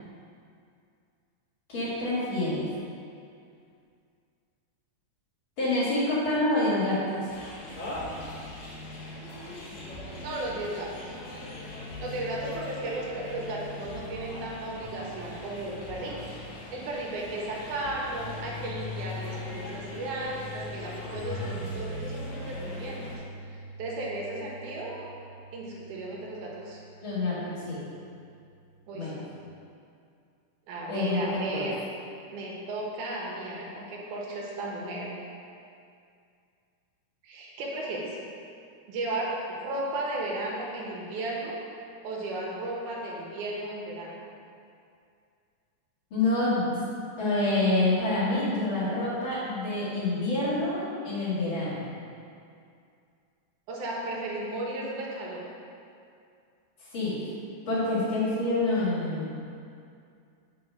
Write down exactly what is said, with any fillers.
¿Qué prefieres? ¿Tener cinco perros o diez gatos? No, los diez gatos. Los diez gatos porque es que los, los gatos no tienen tanta obligación como un perrito. El perrito hay que sacarlo, hay que limpiarlo con necesidades, porque digamos pues los perritos son muy independientes. Entonces en ese sentido, indiscutiblemente los gatos. Los gatos, sí. Uy, bueno. A ver, a ver, me toca a mí, a ver con qué corcho esta mujer. ¿Qué prefieres? ¿Llevar ropa de verano en invierno o llevar ropa de invierno en verano? No, eh, para mí llevar ropa de invierno en el verano. O sea, ¿preferís morir de calor? Sí, porque es que el frío no, no, no.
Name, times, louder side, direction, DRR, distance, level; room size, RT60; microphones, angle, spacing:
voice 1, 1.7-2.7 5.6-7.3 27.0-27.8 28.9-29.2 30.9-31.7 46.1-46.9 47.2-51.8 56.9-57.2 57.7-59.3, left 2 dB, 45° left, -9 dB, 2.3 m, -27 dB
sound 1, 7.3-23.2, left 2 dB, 65° left, 2.6 m, -40 dB
voice 2, 10.2-11.2 12.0-16.3 16.7-23.1 23.8-25.1 25.5-26.8 28.9-29.3 30.7-31.8 32.3-35.1 37.2-38.2 38.9-41.6 42.0-44.2 53.7-55.4, right 2 dB, 75° right, -3 dB, 2.5 m, -35 dB
Piano, 21.1-29.2, right 2 dB, 85° left, 2.3 m, -44 dB
4.9 x 4.8 x 6.2 m, 2.4 s
omnidirectional pair, 3.6 m